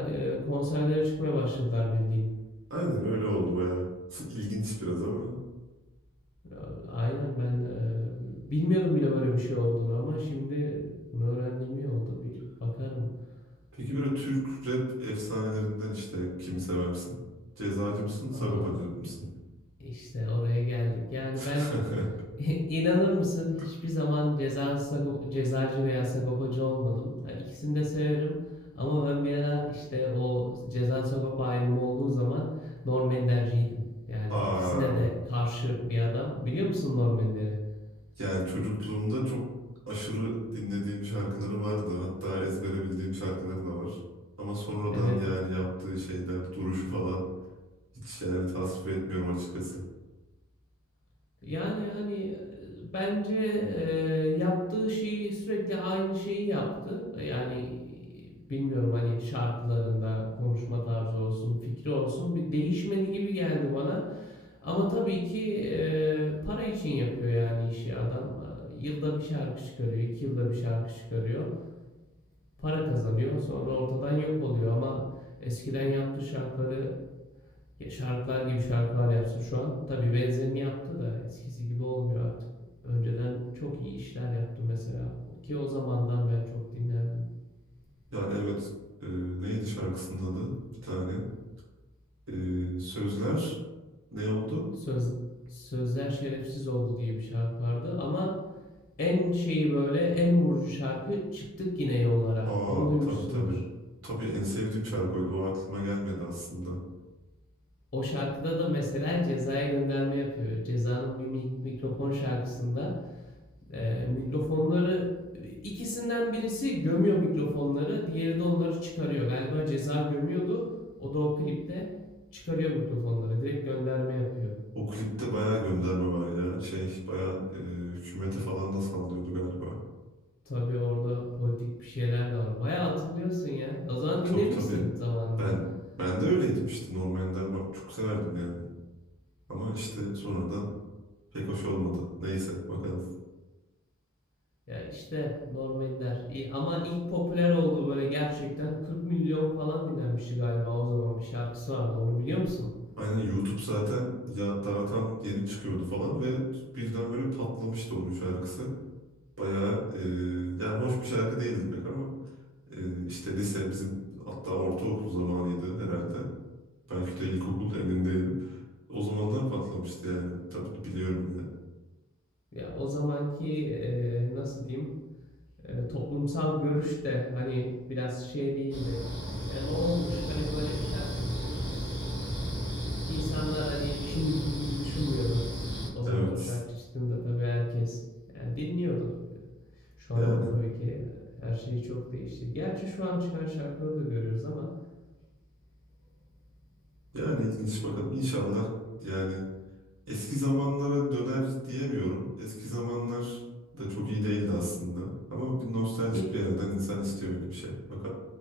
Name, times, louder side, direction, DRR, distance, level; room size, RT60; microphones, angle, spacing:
voice 1, 0.0-2.3 6.4-13.1 18.3-18.7 19.8-21.7 22.4-33.8 34.1-37.6 44.9-45.3 51.4-71.6 72.6-75.1 75.4-77.0 77.8-82.4 82.8-87.3 94.9-98.4 99.0-103.6 107.9-113.0 113.7-122.0 122.3-124.6 130.5-135.5 144.7-152.8 172.5-174.9 175.6-179.1 179.5-181.7 183.1-185.5 185.9-188.0 188.3-189.2 190.0-194.8 206.1-206.3, left 1 dB, 45° left, -2 dB, 0.5 m, -30 dB
voice 2, 2.7-3.8 4.1-5.4 13.8-17.2 17.6-19.3 21.3-22.0 34.3-35.1 38.2-39.4 39.9-44.0 44.4-47.2 48.0-49.8 88.1-88.7 89.0-90.5 90.8-91.2 92.3-93.6 94.1-94.7 102.4-103.6 104.0-106.8 124.7-129.8 134.6-134.8 135.4-135.7 136.0-138.6 139.5-140.7 141.3-143.0 153.0-156.4 156.7-158.7 159.4-162.1 162.7-166.3 166.9-168.6 168.9-171.5 186.0-186.6 190.1-190.5 197.1-198.7 199.0-199.4 200.1-203.4 203.7-208.1, equal, 65° right, -5 dB, 1.0 m, -31 dB
sound 1, 178.7-185.9, equal, 10° right, 1.4 m, -34 dB
3.7 x 2.0 x 2.8 m, 1.1 s
head